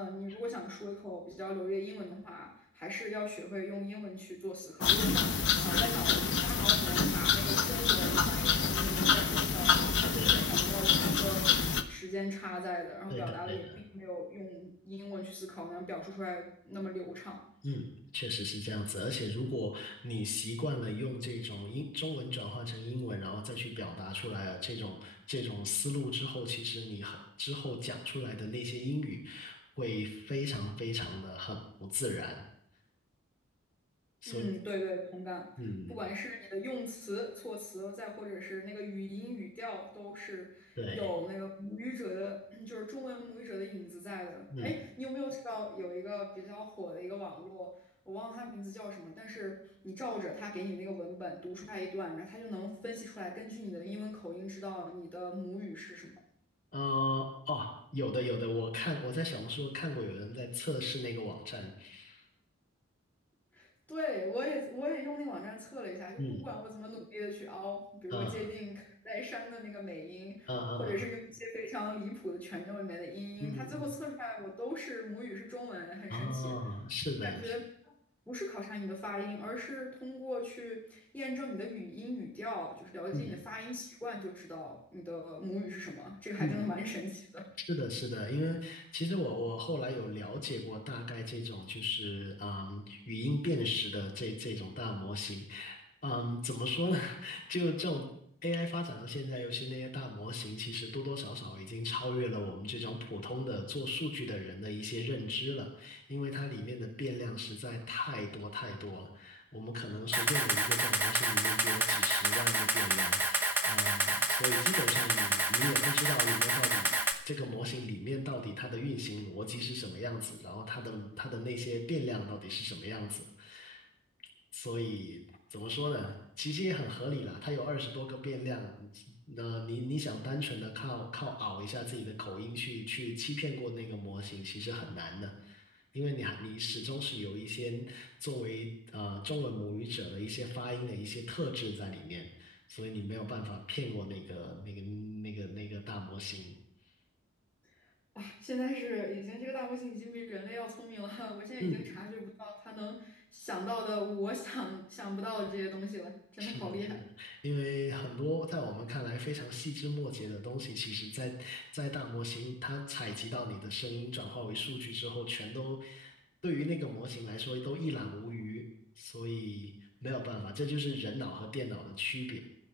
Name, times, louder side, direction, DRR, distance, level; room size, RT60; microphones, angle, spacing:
voice 1, 0.0-17.4 34.3-35.5 35.9-49.6 49.8-56.2 63.5-70.5 70.8-76.5 77.2-77.9 78.3-87.5 148.1-157.1, left 1 dB, 10° left, -5 dB, 2.9 m, -40 dB
sound 1, 4.8-11.8, left 6 dB, 60° left, 1.0 m, -28 dB
voice 2, 13.1-13.8 17.6-17.9 18.1-32.4 34.2-34.4 35.6-36.0 40.8-41.0 44.5-44.7 56.7-62.2 66.2-66.4 68.1-68.4 70.5-71.0 73.4-73.9 76.1-77.5 83.1-83.3 86.4-86.6 87.7-98.1 98.4-123.9 124.5-125.2 125.5-146.6 151.6-151.9 156.4-156.7 157.2-166.1 166.4-168.6 169.0-169.7 170.0-172.4, left 2 dB, 45° left, 0 dB, 3.4 m, -37 dB
Camera, 110.1-117.1, right 2 dB, 10° right, 1.0 m, -29 dB
28.5 x 15.0 x 2.5 m, 0.66 s
head